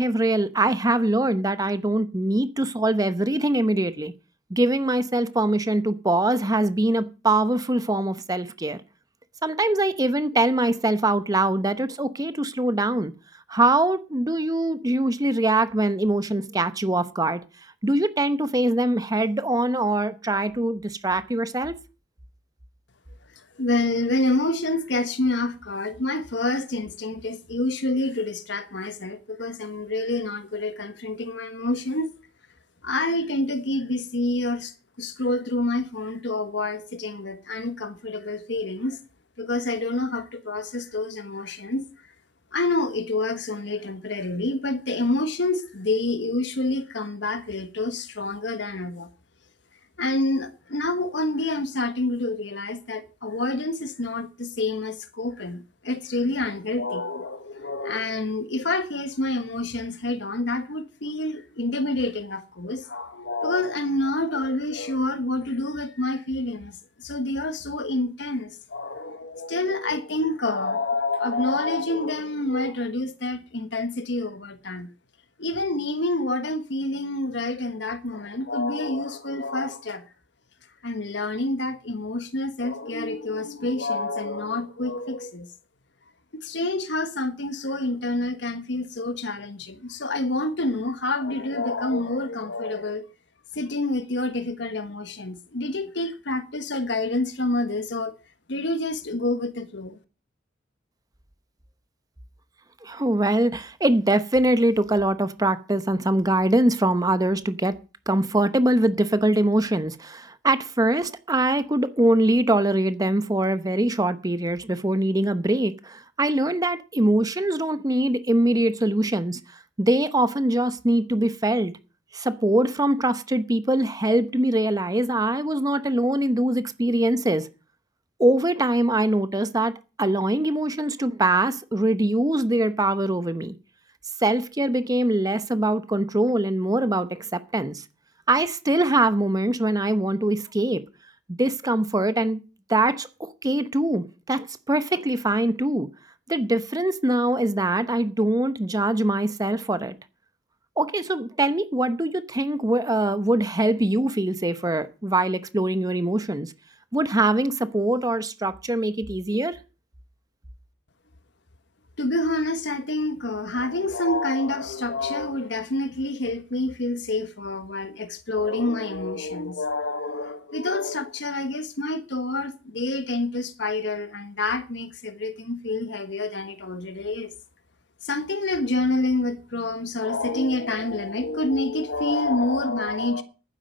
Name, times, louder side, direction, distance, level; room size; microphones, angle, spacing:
voice 1, 0.0-4.1 4.5-8.8 9.4-13.1 13.5-17.4 17.8-21.8 102.8-107.7 108.1-121.7 122.1-127.5 128.2-129.7 130.0-133.5 134.2-137.8 138.3-140.8 141.3-142.4 142.7-145.9 146.3-149.9 150.8-156.5 156.9-159.6, right 1 dB, 20° right, 0.8 m, -23 dB
voice 2, 23.6-32.1 32.8-39.0 39.4-41.8 42.5-49.1 50.0-74.9 75.4-80.0 80.8-85.5 86.3-93.0 93.5-98.1 98.5-100.0 162.0-177.3 178.0-183.2, left 2 dB, 65° left, 1.3 m, -27 dB
11.5 x 9.8 x 6.4 m
head